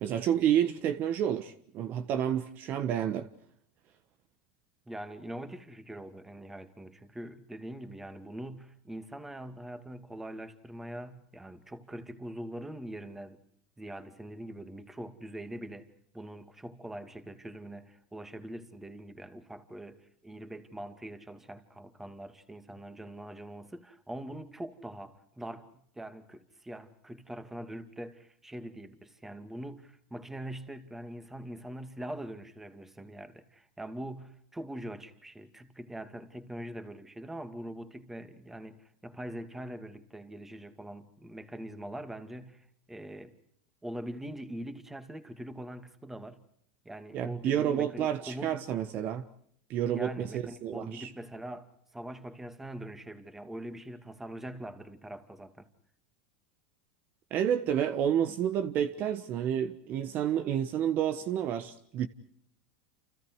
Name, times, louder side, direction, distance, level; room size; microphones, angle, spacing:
voice 1, 0.0-3.3 47.1-49.2 49.7-51.1 57.3-62.1, right 9 dB, 45° right, 1.4 m, -30 dB
voice 2, 4.9-13.4 13.8-15.9 16.1-43.3 43.8-46.4 46.8-48.6 49.8-55.7, right 1 dB, 5° right, 2.5 m, -43 dB
30.0 x 29.0 x 4.7 m
supercardioid pair, 125°, 4 cm